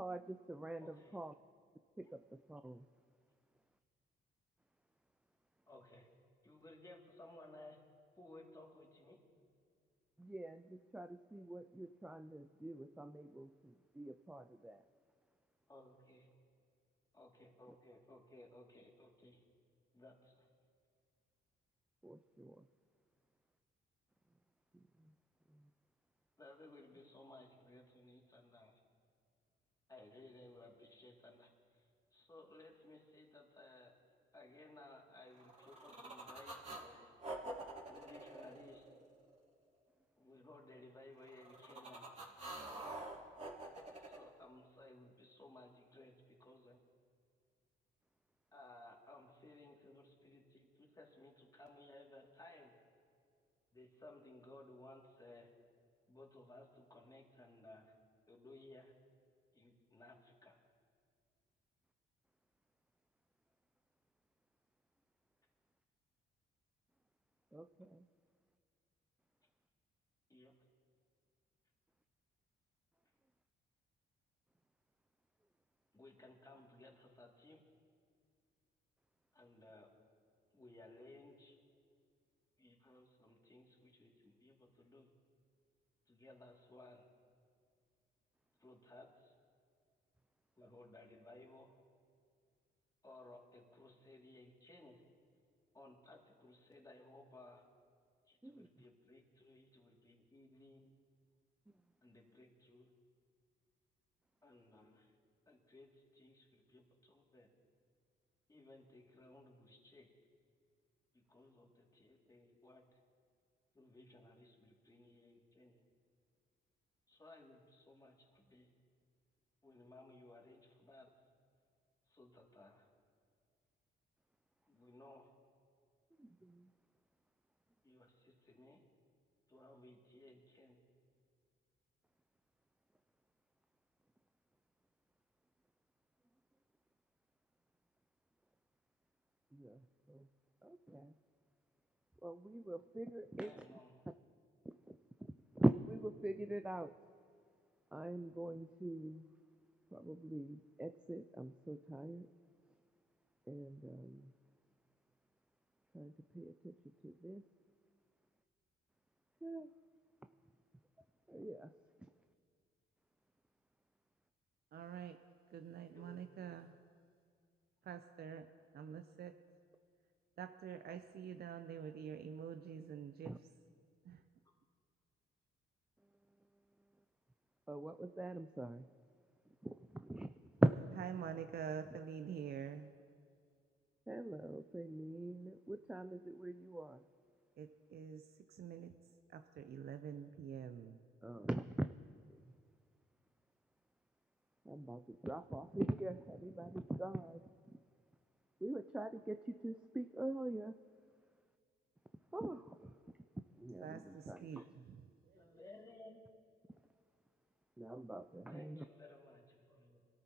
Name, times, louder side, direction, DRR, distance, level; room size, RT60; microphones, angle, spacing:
voice 1, 0.0-0.9 1.1-1.3 2.0-2.2 2.5-2.8 10.2-13.5 14.0-14.8 22.0-22.6 67.5-67.7 67.9-68.0 98.4-98.7 139.6-139.8 140.6-141.1 142.2-143.5 145.6-146.9 147.9-149.3 149.9-152.3 153.5-154.3 155.9-156.7 157.0-157.4 159.4-159.7 161.3-161.7 173.3-173.4 177.7-178.8 179.6-180.3 180.6-180.7 184.1-187.0 191.2-191.9 194.7-197.4 198.6-199.4 199.6-200.7 202.3-202.6 203.6-204.0 204.3-204.4 207.8-208.8, right 1 dB, 5° right, 9 dB, 0.3 m, -42 dB
voice 2, 0.8-1.2 2.0-2.1 5.7-6.1 6.4-7.8 8.2-9.2 15.7-16.3 17.1-19.4 19.9-20.5 26.4-28.8 29.9-33.9 34.3-37.1 37.8-39.0 40.2-42.1 43.9-46.8 48.5-52.7 53.7-55.5 56.1-57.9 58.3-58.9 59.5-60.6 70.3-70.5 75.9-77.6 79.3-79.9 80.5-81.6 82.6-85.1 86.1-87.1 88.6-89.3 90.6-91.7 93.0-95.0 95.7-97.7 98.3-100.9 102.0-102.9 104.4-105.2 105.5-107.5 108.5-110.1 111.1-113.0 113.7-115.8 117.1-118.7 119.6-121.1 122.1-122.9 124.7-125.3 127.8-128.8 129.5-130.8 143.4-144.1 165.9-166.3 204.5-204.7 205.3-206.2 208.5-210.0, left 2 dB, 20° left, -1 dB, 2.5 m, -60 dB
sound 1, 35.3-36.9 37.2-39.4 41.2-44.2, right 2 dB, 35° right, 3.4 m, -47 dB
voice 3, 164.7-165.2 165.5-166.7 167.8-168.5 168.7-169.4 170.4-173.5 174.0-174.2 180.9-182.9 187.6-188.9 189.3-191.0 203.8-205.4, right 8 dB, 55° right, 8 dB, 0.6 m, -47 dB
25.0 x 13.5 x 3.0 m, 2.1 s
cardioid pair, 90°, 20 cm